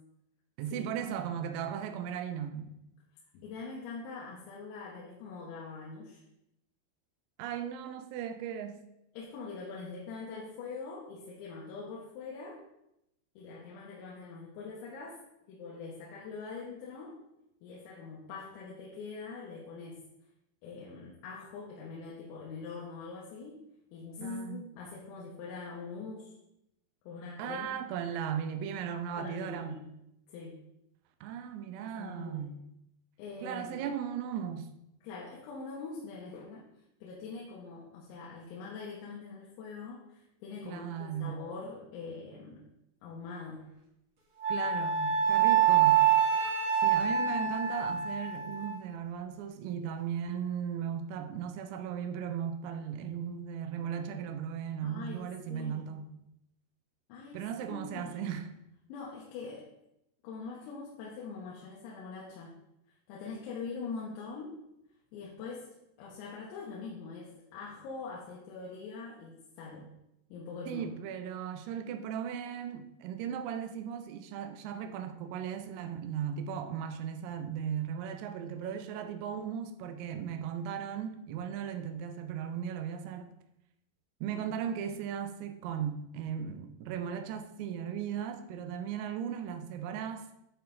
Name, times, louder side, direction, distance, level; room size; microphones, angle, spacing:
voice 1, 0.6-2.8 7.4-8.8 24.2-24.6 27.4-29.8 31.2-32.6 33.4-34.7 40.7-41.4 44.5-46.0 46.8-56.1 57.3-58.5 70.7-83.3 84.2-90.3, right 8 dB, 90° right, 3.3 m, -37 dB
voice 2, 3.3-6.2 9.1-12.6 13.4-15.2 15.5-17.2 17.6-20.0 20.6-23.6 23.9-26.3 27.1-27.8 29.2-29.9 30.3-30.6 31.8-32.5 33.2-33.9 35.0-36.7 37.0-40.9 41.2-42.7 43.0-43.7 54.8-55.2 55.5-55.9 57.1-58.3 58.9-59.7 60.2-62.6 63.1-64.6 65.1-65.7 66.0-69.9 70.3-70.8 78.6-78.8, left 4 dB, 90° left, 3.8 m, -43 dB
Wind instrument woodwind instrument, 44.4-48.8, right 8 dB, 55° right, 2.4 m, -26 dB
10.5 x 4.4 x 3.9 m
omnidirectional pair, 5.9 m